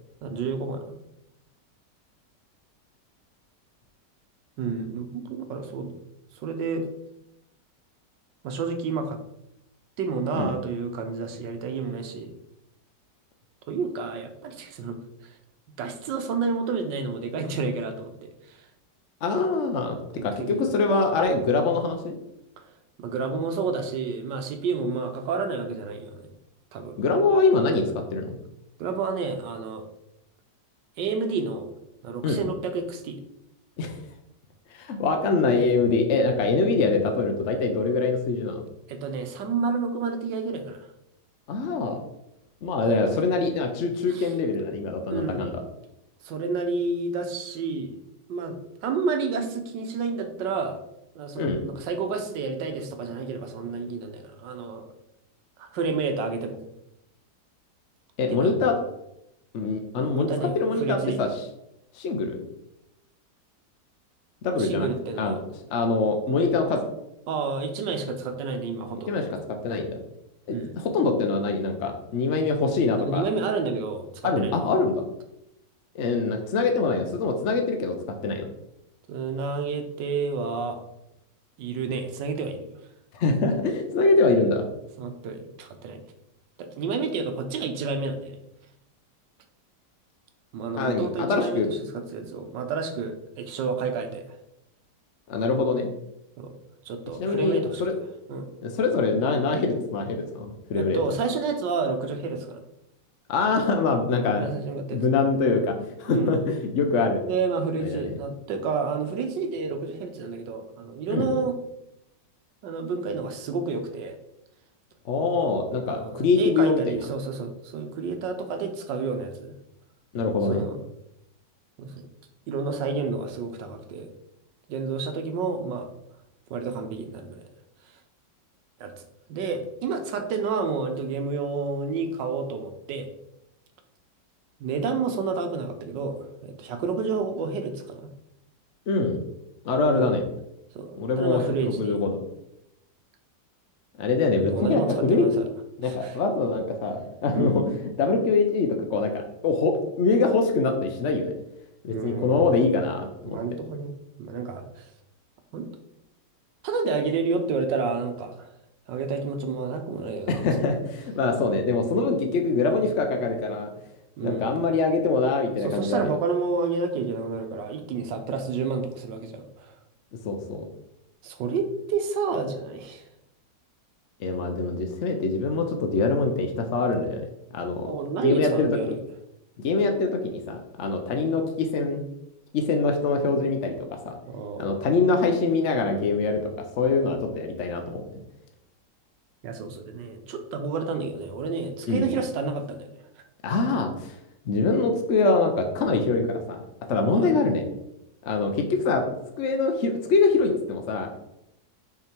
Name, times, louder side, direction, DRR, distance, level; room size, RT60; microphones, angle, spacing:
voice 1, 0.2-1.0 4.6-5.9 6.4-6.9 8.4-9.2 10.0-12.3 13.7-15.0 15.8-18.7 20.4-20.7 23.0-26.3 26.7-27.0 28.8-29.8 31.0-31.7 32.0-33.2 38.9-40.9 42.8-43.2 44.1-44.3 45.1-45.4 46.2-47.9 48.3-50.8 51.1-54.8 55.6-56.6 58.3-58.7 60.0-61.2 64.6-65.4 67.3-69.2 70.5-70.7 73.0-74.5 79.1-80.8 81.6-82.7 85.0-86.0 86.6-88.4 90.5-94.4 96.4-96.5 96.8-97.8 98.3-98.5 100.7-102.6 104.4-105.0 106.1-106.3 107.2-111.6 112.6-114.2 115.9-119.5 120.5-120.8 121.8-121.9 122.5-124.1 124.7-125.9 126.5-127.4 128.8-128.9 129.3-133.1 134.6-138.1 139.9-140.1 140.7-142.0 144.5-145.5 145.8-146.2 147.3-147.5 151.9-152.5 153.2-154.9 155.5-155.7 156.6-158.5 158.9-160.5 164.2-164.5 165.6-169.7 171.2-173.0 177.8-179.0 184.3-184.8 189.4-192.9 197.1-197.5, right 4 dB, 90° right, 7 dB, 1.4 m, -30 dB
voice 2, 19.2-22.2 27.0-27.8 28.1-28.4 32.2-32.4 33.8-34.0 34.7-38.6 41.5-42.0 42.6-45.6 51.3-51.6 58.2-58.8 59.5-60.3 60.5-61.3 61.9-62.4 64.4-64.9 65.2-65.4 65.7-66.9 69.1-70.0 70.5-73.3 74.2-75.0 75.9-78.0 78.2-78.5 83.1-84.6 90.8-91.7 95.3-95.9 97.2-97.9 98.6-101.0 103.3-104.5 104.9-107.2 107.8-108.1 111.1-111.3 115.1-117.0 120.1-120.7 138.9-139.2 139.6-140.2 141.0-142.2 144.0-145.3 145.8-151.3 151.8-153.4 160.3-163.7 164.2-166.1 170.2-170.6 174.2-177.2 177.5-177.9 178.2-178.9 179.6-182.1 182.5-183.8 184.0-184.1 184.6-186.4 186.8-188.0 191.9-192.0 193.4-194.1 194.5-196.6 196.9-197.7 198.2-199.0 199.4-201.1, left 3 dB, 60° left, 4 dB, 0.8 m, -24 dB
5.8 x 3.8 x 4.4 m, 0.83 s
omnidirectional pair, 1.9 m